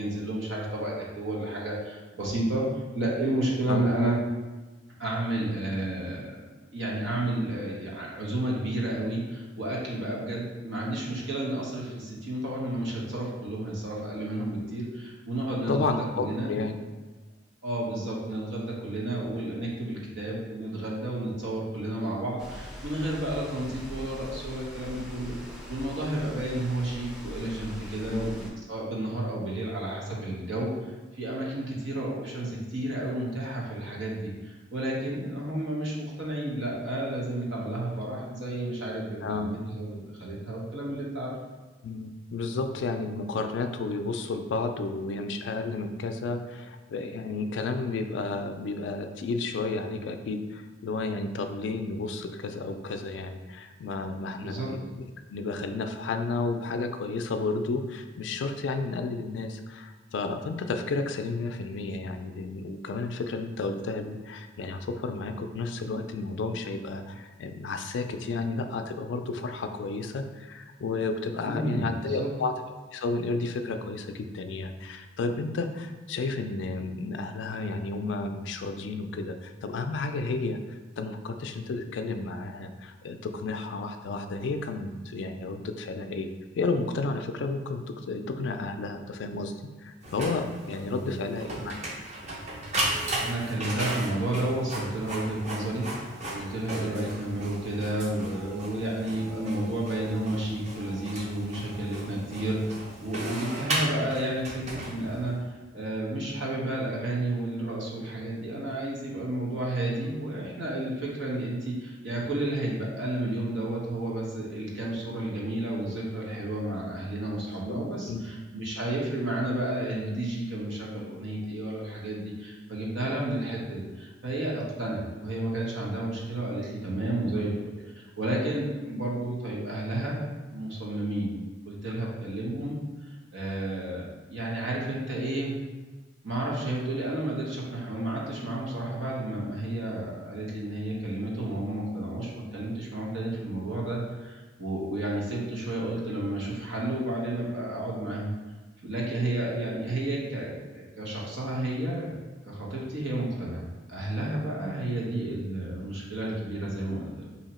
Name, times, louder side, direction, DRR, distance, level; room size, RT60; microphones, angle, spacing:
voice 1, 0.0-2.6 2.9-4.2 5.0-16.7 17.6-25.4 25.7-30.7 31.1-41.3 54.4-54.7 71.4-72.3 90.9-91.2 91.6-91.7 93.2-95.9 96.3-130.2 130.5-131.4 131.6-132.8 133.3-135.6 136.2-148.3 148.8-152.2 152.5-157.3, right 1 dB, 90° right, -4 dB, 0.9 m, -31 dB
voice 2, 15.7-16.8 28.1-28.3 39.2-39.5 41.8-55.0 55.3-72.5 72.9-80.6 81.0-86.3 86.6-89.5 89.8-91.8 118.1-118.2 132.0-132.1, left 3 dB, 70° left, 7 dB, 0.3 m, -32 dB
sound 1, 22.4-28.5, equal, 5° right, 0.5 m, -42 dB
Printer, 90.0-105.4, right 1 dB, 40° right, 0.7 m, -36 dB
2.8 x 2.8 x 4.1 m, 1.2 s
head